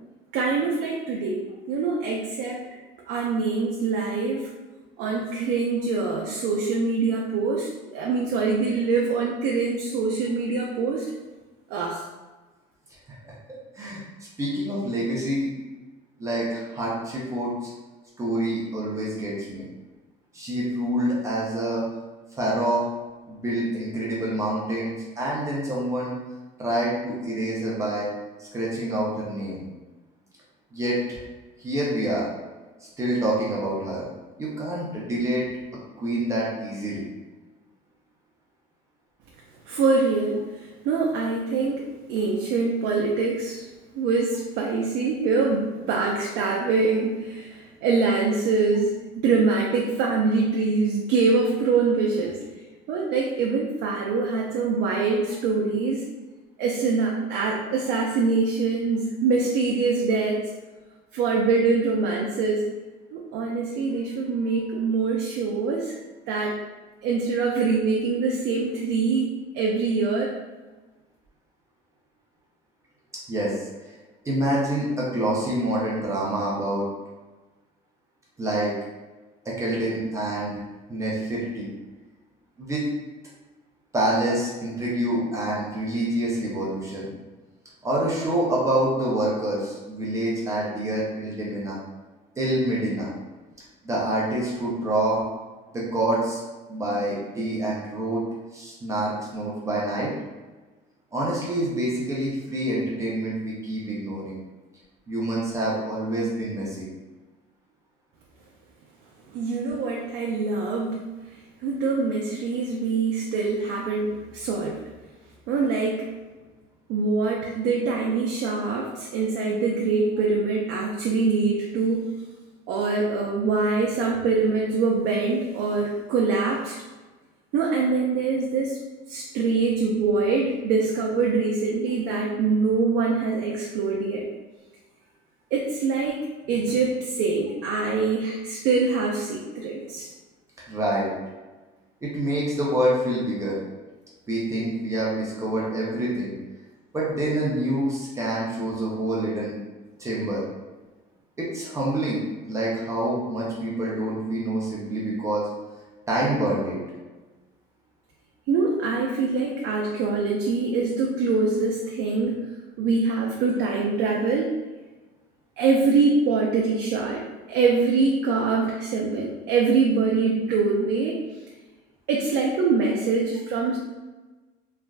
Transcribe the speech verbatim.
Kind of like today, you know, except our names live on cringe uh, social media post. I mean, sorry, they live on cringe social media post. Ugh. Speaking of legacy, like Hatshepsut's story always gets me. She ruled as a pharaoh, built incredible mountains, and then someone tried to erase her by scratching out her name. Yet, here we are, still talking about her. You can't delete a queen that easily. For real. No, I think ancient politics was spicy. You know, backstabbing, alliances, dramatic family trees, Game of Thrones wishes. Well, like even Pharaoh had some wild stories, assassina- a- assassinations, mysterious deaths, forbidden romances. Honestly, they should make more shows that instead of remaking the same three every year. Yes, imagine a glossy modern drama about like Ekeldin and Nefertiti with palace intrigue and religious revolution, or a show about the workers' village at Deir el Medina. El Medina. The artist who draw the gods by day and wrote snark notes by night. Honestly, is basically free entertainment we keep ignoring. Humans have always been messy. You know what I loved? The mysteries we still haven't solved. You know, like what the tiny shafts inside the Great Pyramid actually lead to, or uh, why some pyramids were bent or collapsed. No, and then there's this strange void discovered recently that no one has explored yet. It's like Egypt saying, I still have secrets. Right. It makes the world feel bigger. We think we have discovered everything, but then a new scan shows a whole hidden chamber. It's humbling, like how much people don't we know simply because time burned it. You know, I feel like archaeology is the closest thing we have to time travel. Every pottery shard, every carved symbol, every buried doorway, it's like a message from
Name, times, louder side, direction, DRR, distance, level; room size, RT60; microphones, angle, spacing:
voice 1, 0.3-1.4 1.7-2.6 3.1-4.5 5.0-11.0 11.7-12.1 39.7-43.7 43.9-52.4 52.9-56.0 56.6-60.4 61.1-62.6 63.1-65.9 66.3-66.5 67.0-70.3 109.3-111.0 111.6-114.8 115.5-116.1 116.9-122.0 122.7-126.8 127.5-128.8 129.1-134.3 135.5-136.2 136.5-140.1 158.5-162.4 162.8-164.5 165.6-171.2 172.1-173.8, right 4 dB, 75° right, -2 dB, 0.4 m, -24 dB
voice 2, 14.4-15.5 16.2-17.7 18.2-19.6 20.3-21.9 22.4-22.9 23.3-26.1 26.6-28.1 28.4-29.6 30.7-31.2 31.6-32.3 33.0-34.1 34.4-35.4 36.0-37.0 73.3-73.7 74.2-76.9 78.4-78.7 79.4-80.6 80.9-81.7 82.6-82.8 83.9-87.1 87.8-91.8 92.4-93.1 93.8-95.2 95.7-96.4 96.7-98.2 98.5-100.1 101.1-104.4 105.1-106.9 140.7-141.1 142.0-143.6 144.3-146.3 146.9-149.6 150.0-150.4 151.4-155.5 156.1-156.8, right 1 dB, 15° right, -6 dB, 0.5 m, -26 dB
3.3 x 2.5 x 2.2 m, 1.2 s
cardioid pair, 160°, 18 cm